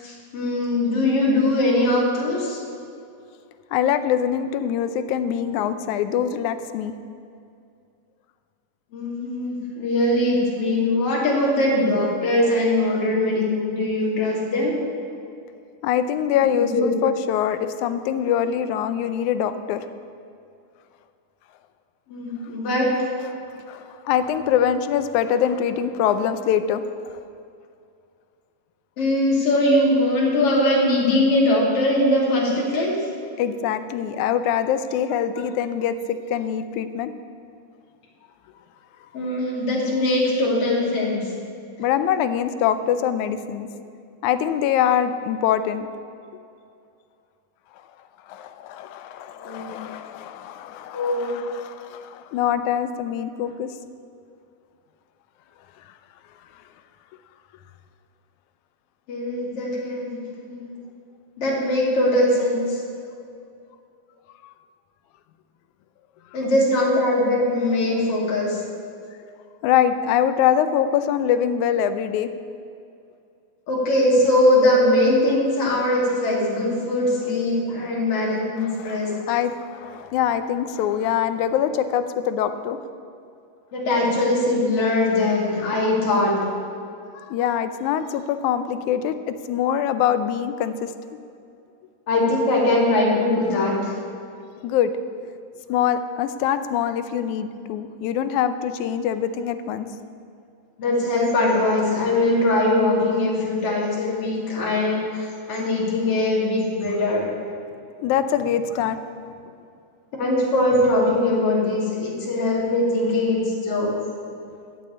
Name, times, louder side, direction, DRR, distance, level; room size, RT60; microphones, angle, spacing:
voice 1, 0.0-2.6 8.9-14.7 16.4-16.9 22.1-22.9 29.0-33.0 39.1-41.3 49.4-49.8 50.9-51.3 59.1-60.7 61.4-62.8 66.3-68.6 73.7-79.1 83.7-86.4 92.1-93.9 100.8-107.2 110.2-113.9, left 1 dB, 50° left, -5 dB, 3.4 m, -21 dB
voice 2, 3.7-6.9 15.8-19.9 23.3-23.4 23.7-27.2 33.4-37.1 41.8-43.7 44.2-45.9 48.3-53.7 64.4-64.5 69.6-72.3 78.8-82.9 87.1-90.9 93.5-93.6 94.6-95.0 95.7-99.9 108.0-109.0, left 9 dB, 80° left, 11 dB, 1.9 m, -24 dB
13.0 x 6.9 x 8.5 m, 2.4 s
omnidirectional pair, 3.7 m